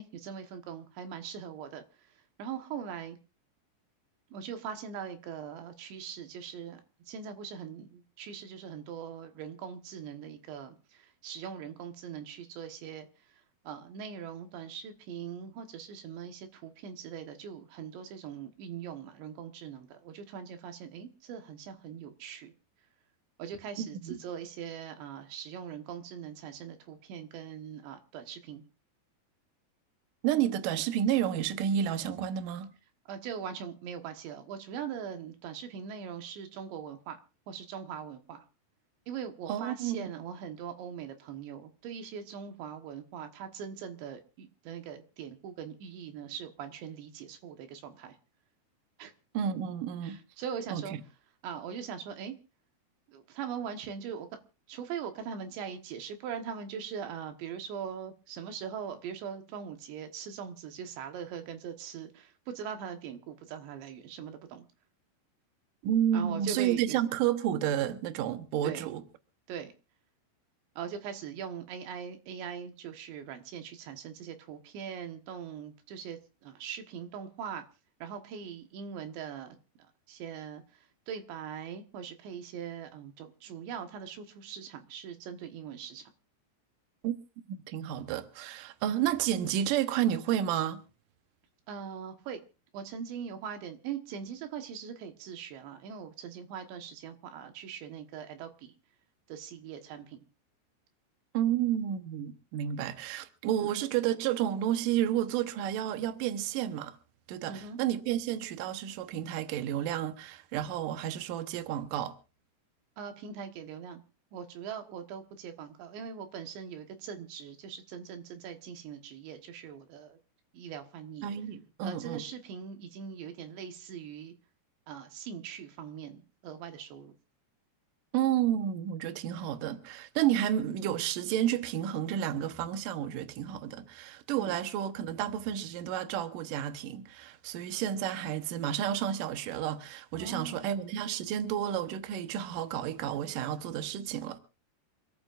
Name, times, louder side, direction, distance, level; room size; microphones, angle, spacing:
voice 1, 0.0-3.2 4.3-6.8 7.1-22.5 23.4-28.6 33.1-37.2 37.5-38.5 39.1-48.2 49.0-49.1 50.0-51.0 51.4-52.4 53.1-54.3 54.7-64.7 66.1-67.0 68.6-68.9 69.5-69.7 70.8-77.6 78.0-86.1 91.7-92.4 92.7-98.7 99.3-100.2 103.6-103.7 107.5-107.8 113.0-114.0 114.3-120.2 120.5-121.3 121.8-124.3 124.9-127.1 134.4-134.6 140.2-140.7, right 7 dB, 85° right, 3.6 m, -41 dB
voice 2, 23.8-24.2 30.2-32.7 39.5-40.1 49.3-50.2 50.7-50.8 65.8-69.0 87.0-87.2 87.5-90.8 101.3-107.0 107.3-112.1 121.2-122.2 128.1-144.4, right 10 dB, 65° right, 2.3 m, -31 dB
27.0 x 13.0 x 2.5 m
omnidirectional pair, 4.9 m